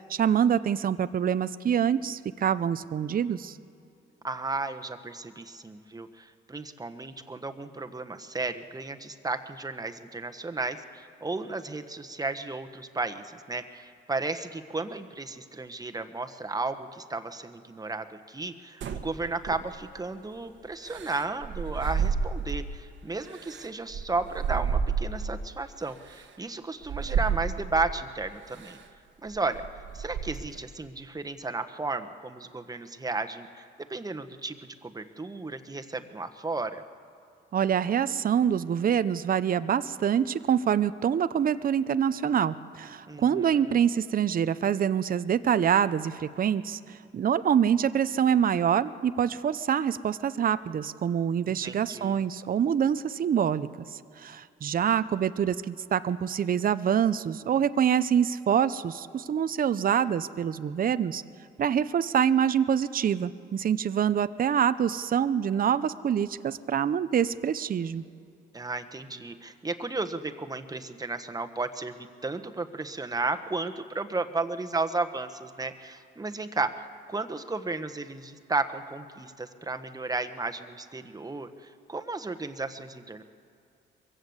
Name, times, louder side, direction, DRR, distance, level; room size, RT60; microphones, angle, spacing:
voice 1, 0.1-3.6 37.5-61.2 61.6-68.0, right 8 dB, 45° right, 14 dB, 0.7 m, -26 dB
voice 2, 4.2-28.8 29.2-29.6 29.9-36.8 43.1-43.8 51.4-52.2 68.5-72.0 72.2-76.8 77.1-83.2, right 3 dB, 20° right, 8 dB, 1.3 m, -34 dB
sound 1, 18.8-20.0 20.8-22.8 23.2-25.5 26.1-26.2 26.8-28.0 28.5-28.9 29.3-30.6, right 6 dB, 70° right, 1.4 m, -31 dB
23.0 x 15.5 x 8.0 m, 2.5 s
cardioid pair, 75°, 20 cm